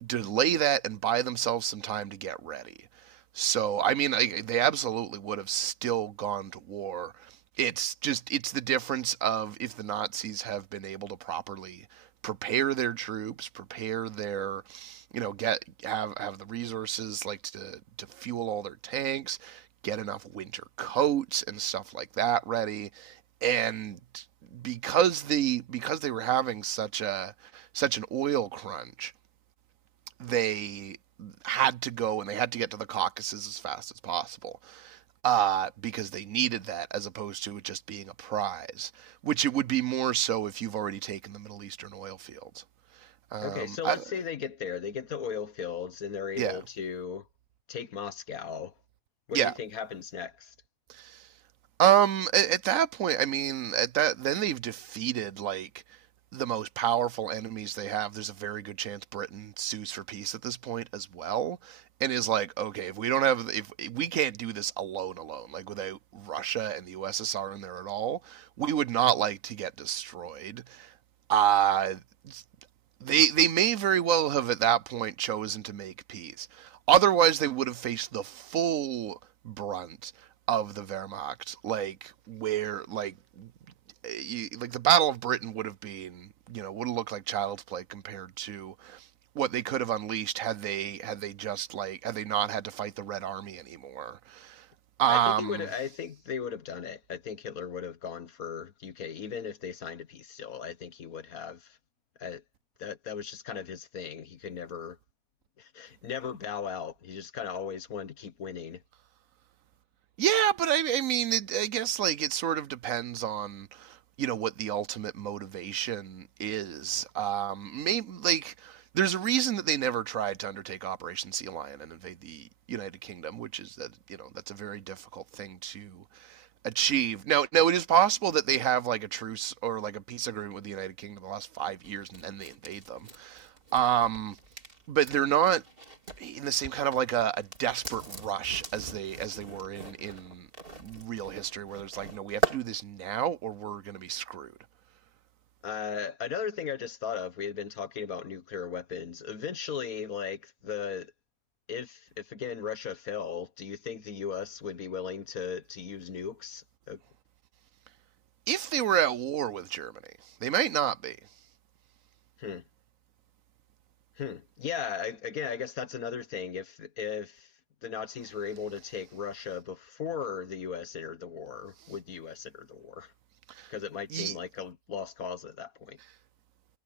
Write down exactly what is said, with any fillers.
delay that and buy themselves some time to get ready. So, I mean, I, they absolutely would have still gone to war. It's just, it's the difference of if the Nazis have been able to properly prepare their troops, prepare their, you know, get, have, have the resources, like, to, to fuel all their tanks, get enough winter coats and stuff like that ready. And because the, because they were having such a, such an oil crunch, they had to go and they had to get to the Caucasus as fast as possible uh, because they needed that, as opposed to it just being a prize, which it would be more so if you've already taken the Middle Eastern oil fields. Um, okay, so let's I, say they get there, they get the oil fields, and they're able yeah. to take Moscow. What yeah. do you think happens next? Um, at, at that point, I mean, at that then they've defeated, like, the most powerful enemies they have. There's a very good chance Britain sues for peace at this point as well, and is like, okay, if we don't have, if, if we can't do this alone, alone, like without Russia and the U S S R in there at all, we would not like to get destroyed. Uh, they they may very well have at that point chosen to make peace. Otherwise, they would have faced the full brunt of the Wehrmacht, like where, like. You, like the Battle of Britain would have been, you know, would have looked like child's play compared to what they could have unleashed had they had they just like had they not had to fight the Red Army anymore. I think, um, would, I think they would have done it. I think Hitler would have gone for U K, even if they signed a peace deal. I think he would have. Uh, that that was just kind of his thing. He could never, never bow out. He just kind of always wanted to keep winning. Yeah, but I, I mean, it, I guess like it sort of depends on, you know, what the ultimate motivation is. Um, maybe like there's a reason that they never tried to undertake Operation Sea Lion and invade the United Kingdom, which is that, you know, that's a very difficult thing to achieve. Now, now it is possible that they have like a truce or like a peace agreement with the United Kingdom the last five years and then they invade them. Um, but they're not in the same kind of like a, a desperate rush as they as they were in in real history, where there's like, no, we have to do this now or we're going to be screwed. Uh, another thing I just thought of, we had been talking about nuclear weapons. Eventually, like the if if again Russia fell, do you think the U S would be willing to to use nukes? If they were at war with Germany, they might not be. Hmm. Hmm. Yeah, I, again, I guess that's another thing. If if the Nazis were able to take Russia before the U S entered the war, would the U S enter the war? Because it might seem like a lost cause at that point.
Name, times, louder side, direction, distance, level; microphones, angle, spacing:
voice 1, 0.0-2.6 3.0-24.2 24.5-29.1 30.2-42.6 43.0-44.0 46.4-46.6 49.3-49.5 50.9-51.3 51.8-55.7 56.3-70.9 71.3-72.4 73.0-79.2 79.4-83.5 84.0-89.1 89.3-94.7 95.0-95.7 110.2-134.4 134.9-135.6 136.2-140.5 140.8-144.5 158.5-159.9 160.2-161.2 173.5-173.7 174.1-174.3, right 10 dB, 75° right, 1.1 m, -29 dB
voice 2, 43.4-47.3 47.7-48.7 49.3-50.5 95.1-101.8 102.2-102.4 102.8-105.0 105.6-108.8 145.6-151.1 151.7-157.0 162.4-162.6 164.2-167.5 167.8-173.1 173.7-176.0, left 7 dB, 85° left, 1.7 m, -37 dB
sound 1, 131.8-136.2 136.5-142.6, right 3 dB, 40° right, 4.1 m, -39 dB
omnidirectional pair, 1.5 m